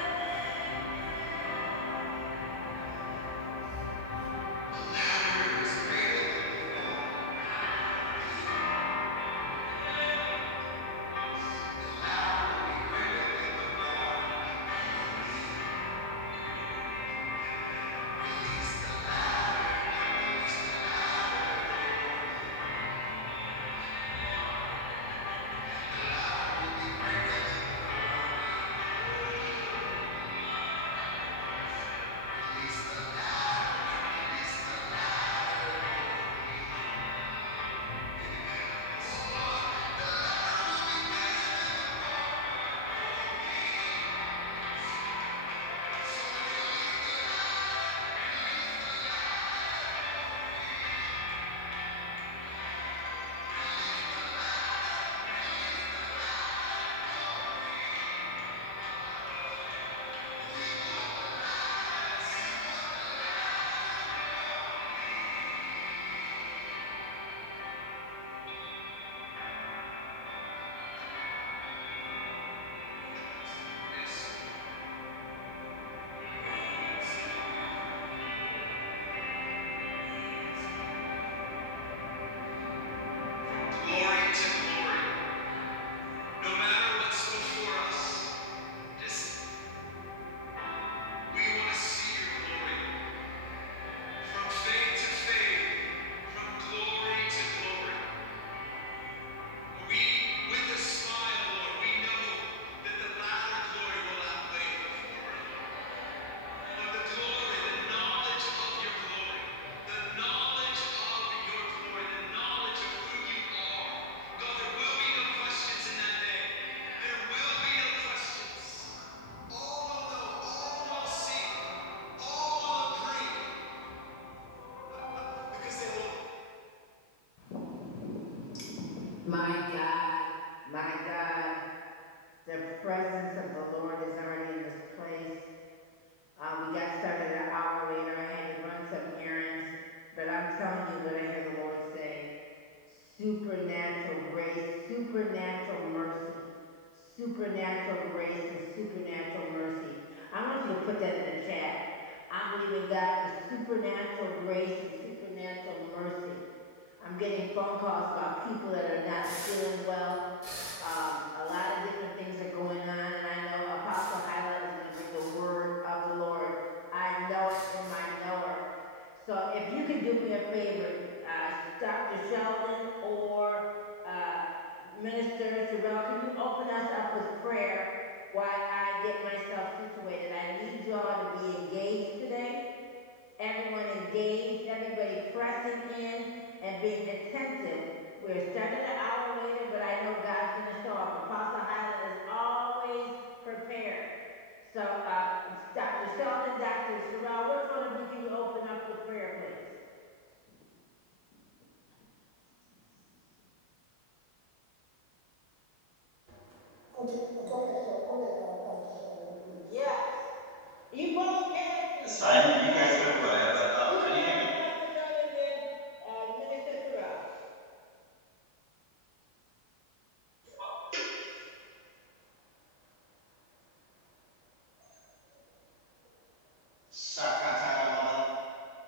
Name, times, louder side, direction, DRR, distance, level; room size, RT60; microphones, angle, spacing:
voice 1, 0.0-126.1 127.4-130.3 130.6-131.6 132.5-135.3 136.4-139.7 140.1-142.3 143.2-144.6 144.9-146.5 147.1-151.8 152.0-156.4 157.0-160.2 160.8-166.5 166.9-168.6 169.3-173.6 174.0-174.5 174.8-177.8 178.3-182.6 183.4-187.9 188.2-193.1 193.4-194.1 194.7-199.6 209.6-210.0 210.9-213.2 213.9-215.6 216.0-217.2, left 2 dB, 80° left, -4 dB, 1.4 m, -34 dB
sound 1, 159.1-159.7 160.0-161.2 161.4-161.7 162.6-162.7 163.9-164.4 164.8-165.3 166.3-166.4 166.6-166.7 167.2-168.1, equal, ahead, 0.8 m, -44 dB
voice 2, 206.9-209.7, equal, 80° right, -5 dB, 1.8 m, -36 dB
voice 3, 212.0-214.4 220.6-220.7 226.9-228.2, equal, 60° right, -10 dB, 1.9 m, -27 dB
3.9 x 3.2 x 2.9 m, 2.1 s
omnidirectional pair, 2.4 m